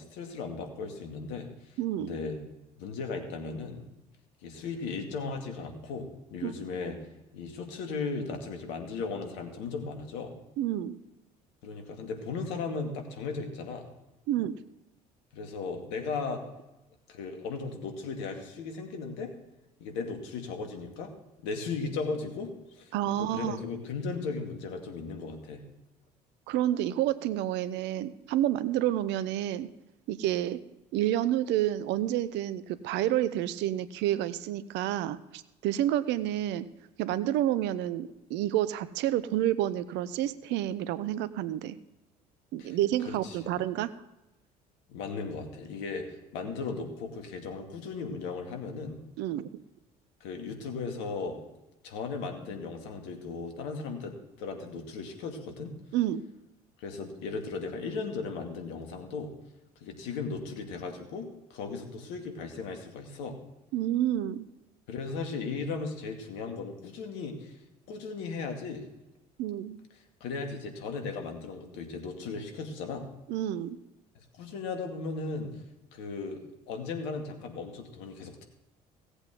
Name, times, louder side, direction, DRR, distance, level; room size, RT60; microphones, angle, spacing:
voice 1, 0.0-2.4 2.8-3.8 4.4-7.0 7.3-10.3 11.6-13.9 15.3-16.4 17.1-19.3 19.8-21.1 21.4-22.9 23.2-25.6 42.6-42.8 43.1-43.5 44.9-49.0 50.2-51.4 51.8-55.8 56.8-59.4 59.8-63.4 64.9-67.6 67.9-68.8 70.2-73.1 74.4-75.6 75.9-76.4 76.7-78.4, left 4 dB, 70° left, 4 dB, 2.3 m, -36 dB
voice 2, 1.8-2.1 6.4-6.5 10.6-11.0 14.3-14.6 22.9-23.6 26.5-29.7 30.1-30.6 30.9-36.7 37.0-41.8 42.5-43.9 49.2-49.5 55.9-56.2 63.7-64.5 69.4-69.8 73.3-73.8, right 12 dB, 65° right, 16 dB, 0.8 m, -29 dB
17.5 x 8.1 x 3.8 m, 0.97 s
hypercardioid pair, 60°, 20 cm